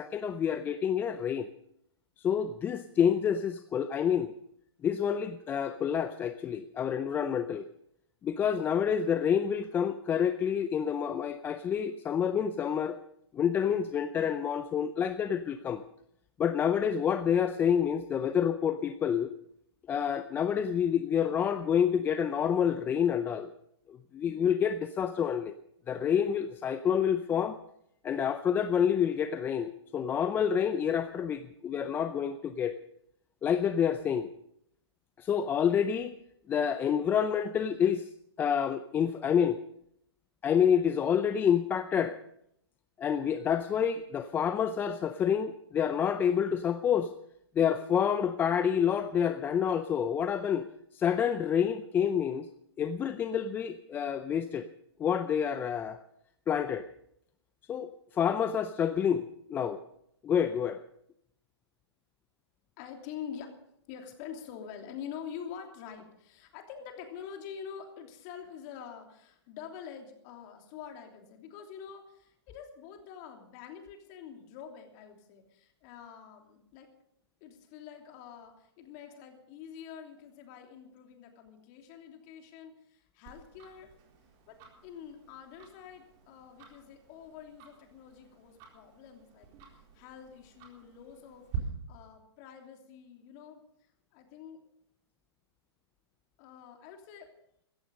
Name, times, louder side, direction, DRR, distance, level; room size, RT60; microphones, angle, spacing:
voice 1, 0.0-1.5 2.2-4.3 4.8-7.7 8.2-13.0 13.3-15.8 16.4-19.3 19.9-23.5 23.9-25.5 25.9-27.6 28.0-32.7 33.4-34.3 35.2-36.1 36.5-38.1 38.4-39.6 40.4-42.2 43.0-47.1 47.6-50.6 50.9-52.5 52.8-54.7 55.0-56.0 56.5-56.9 57.7-59.2 59.5-59.8 60.2-60.8, left 8 dB, 15° left, 11 dB, 0.5 m, -28 dB
voice 2, 62.8-63.5 63.9-76.9 77.4-83.9 84.5-84.6 84.8-94.6 96.4-97.3, left 8 dB, 35° left, 3 dB, 3.0 m, -46 dB
Tick-tock, 83.3-91.6, right 11 dB, 35° right, 4.2 m, -48 dB
16.0 x 14.0 x 5.4 m, 0.74 s
hypercardioid pair, 135°, 14 cm